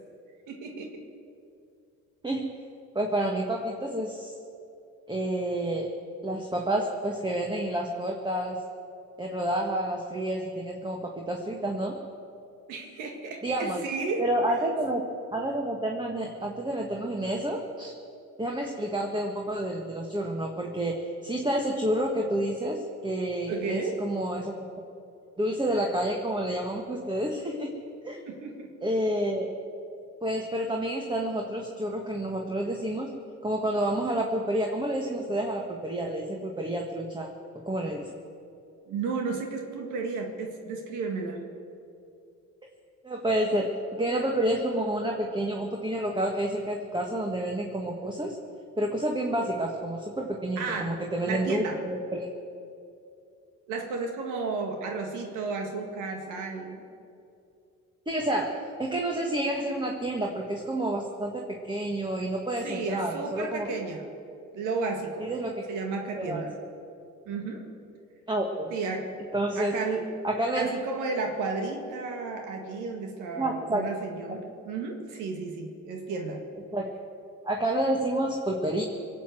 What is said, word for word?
Pues para mí papitas es eh, las papas pues que venden y las cortas en rodajas, las fríes y tienes como papitas fritas, ¿no? Digamos, pero Sí, antes de, met- antes de meternos en, e- antes de meternos en eso, déjame explicarte un poco de, de los churros, ¿no? Porque sí está ese churro que tú dices, que, ok. que es como esa cosa dulce de la calle, como le llaman ustedes. Eh, pues, pero también están los otros churros que nosotros les decimos, como cuando vamos a la pulpería. ¿Cómo le dicen ustedes a la pulpería? ¿Le dicen pulpería, trucha? ¿O cómo le dicen? No, no sé qué es pulpería. Es, descríbemela. No puede ser. Porque una pulpería es como una pequeño, un pequeño local que hay cerca de tu casa donde venden como cosas, pero cosas bien básicas, como súper pequeñito, como que Ah, te la venden dulces, tienda. fresas. Las cosas como arrocito, azúcar, sal. Sí, o sea, es que no sé si llega a ser una tienda porque es como bastante pequeño y no puedes Sí, es entrar, solo súper como que pequeña. Lo básico. pides lo que Se llama acá te dan. tienda. Ujú. Ah, ok. Sí, a- Entonces, acá, el- acá le así como de la cuadrita, allí donde ah, está la exacto, señora. exacto, Ujú. Sí, sí, sí, es tienda. exacto. Acá le decimos pulpería.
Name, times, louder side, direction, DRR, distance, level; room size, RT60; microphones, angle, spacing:
voice 1, 0.5-0.9 12.7-14.2 23.5-24.0 28.3-28.7 38.9-41.4 50.6-50.9 51.3-51.8 53.7-56.8 62.6-64.1 64.5-65.3 65.7-66.5 67.3-67.6 68.7-69.1 69.6-70.0 70.5-76.4, right 4 dB, 85° right, 2 dB, 1.8 m, -33 dB
voice 2, 2.9-4.3 5.1-5.9 6.2-8.6 9.2-11.9 13.4-13.8 14.2-15.0 15.3-17.9 18.4-21.0 21.2-24.5 25.4-27.7 28.0-28.2 28.8-29.5 30.2-33.1 33.4-37.3 37.6-38.1 43.0-48.3 48.8-52.3 58.0-63.7 65.2-65.6 66.2-66.5 68.3-68.7 69.3-69.7 70.2-70.7 73.4-73.8 76.7-76.9 77.4-78.8, right 1 dB, 15° right, 0 dB, 1.6 m, -29 dB
21.0 x 7.9 x 7.7 m, 2.6 s
supercardioid pair, 80°, 30 cm